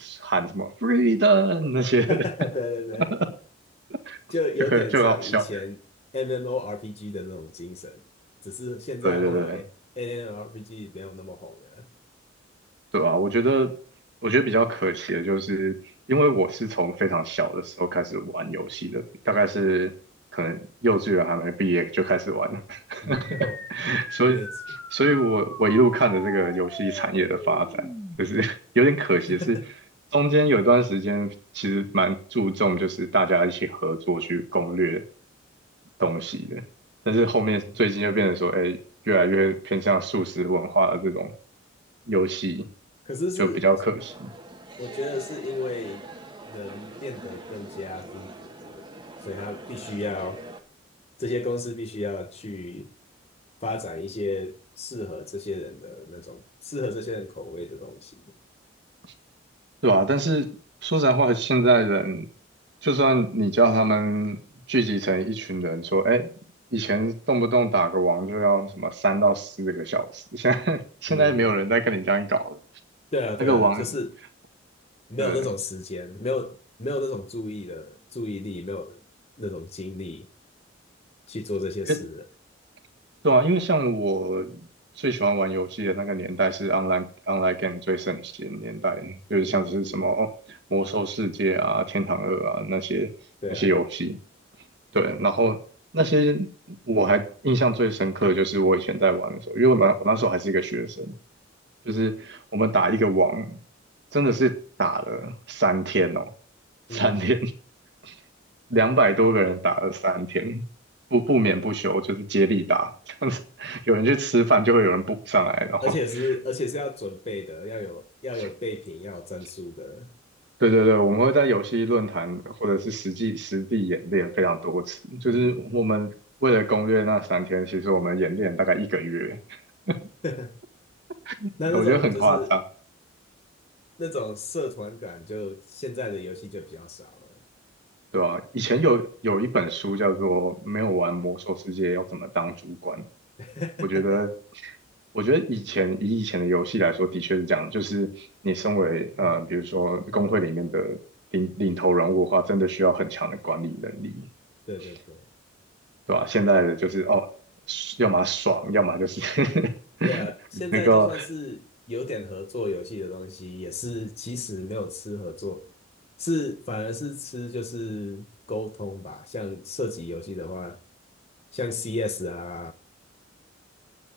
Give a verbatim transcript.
喊什么 freedom 那些，对对对，就有点像以前 M M O R P G 的那种精神，只是现在后来 M M O R P G 没有那么红了。对啊，我觉得我觉得比较可惜的就是，因为我是从非常小的时候开始玩游戏的，大概是可能幼稚园还没毕业就开始玩了，所以所以我我一路看着这个游戏产业的发展，就是有点可惜的是。中间有一段时间，其实蛮注重就是大家一起合作去攻略东西的，但是后面最近就变成说，哎、欸，越来越偏向速食文化的这种游戏，可是就比较可惜。我觉得是因为人变得更加低，所以他必须要这些公司必须要去发展一些适合这些人的那种适合这些人口味的东西。对啊，但是说实在话，现在人就算你叫他们聚集成一群人，说，哎，以前动不动打个王就要什么三到四个小时，现在现在没有人在跟你这样搞了。对啊，那个王就是没有那种时间，没有没有那种注意的注意力，没有那种精力去做这些事的。对啊，因为像我。最喜欢玩游戏的那个年代是 online online game 最盛行的年代，就是像是什么、哦、魔兽世界啊、天堂二啊那些那些游戏。对，然后那些我还印象最深刻的就是我以前在玩的时候，因为我那我那时候还是一个学生，就是我们打一个王，真的是打了三天哦，三天，两百多个人打了三天。不不眠不休，就是接力打，这样子有人去吃饭，就会有人补上来，然后而且是而且是要准备的，要有要有备品，要有战术的。对对对，我们会在游戏论坛或者是实际实地演练非常多次，就是我们为了攻略那三天，其实我们演练大概一个月。那我觉得很夸张。那种社团感，就现在的游戏就比较少了。对啊，以前有有一本书叫做《没有玩魔兽世界要怎么当主管》，我觉得，我觉得以前以以前的游戏来说，的确是这样，就是你身为呃，比如说工会里面的领领头人物的话，真的需要很强的管理能力。对对对，对吧、啊？现在的就是哦，要么爽，要么就是对啊，现在就算是有点合作游戏的东西，也是其实没有吃合作。是反而是吃就是沟通吧，像射击游戏的话，像 C S 啊，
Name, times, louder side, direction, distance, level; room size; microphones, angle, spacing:
voice 1, 0.0-2.2 3.9-4.2 4.7-5.4 9.0-9.6 12.9-13.8 14.2-15.8 16.1-19.9 20.3-23.4 23.7-24.4 24.9-27.9 28.2-29.6 30.1-35.0 36.0-36.6 37.0-38.8 39.1-41.3 42.1-42.7 43.4-44.3 59.8-60.6 60.8-62.2 62.8-64.4 64.7-66.3 66.7-72.6 73.4-73.8 75.2-75.4 81.9-82.0 83.2-84.6 85.0-93.1 93.5-94.2 94.9-95.6 95.9-101.1 101.8-103.6 104.1-106.3 106.9-107.5 108.0-108.1 108.7-110.6 111.1-115.9 120.6-126.1 126.4-129.4 129.9-130.0 131.3-132.6 138.1-143.0 143.8-144.3 144.6-144.7 145.1-151.0 151.3-154.3 156.1-157.3 157.7-159.7 160.0-160.3 160.7-161.2, right 2 dB, 60° right, 1.7 m, -23 dB
voice 2, 2.0-3.1 4.3-5.8 6.1-8.0 8.4-9.7 10.0-11.9 23.0-23.6 24.3-24.5 29.3-29.7 43.1-43.6 44.8-46.1 46.5-48.9 49.2-50.4 51.2-52.9 53.6-58.3 71.1-71.5 73.1-74.1 75.1-79.0 79.4-80.3 81.3-82.2 89.5-90.0 93.4-93.7 106.9-107.3 115.8-120.1 125.2-125.6 130.2-130.5 131.6-132.5 134.0-137.3 143.4-144.2 154.7-155.2 160.1-165.6 166.2-170.8 171.5-172.7, left 2 dB, 35° left, 1.0 m, -32 dB
sound 1, 23.2-28.2, left 1 dB, 5° left, 1.8 m, -38 dB
sound 2, 44.0-50.6, right 2 dB, 25° right, 1.3 m, -43 dB
9.5 x 7.9 x 8.4 m
head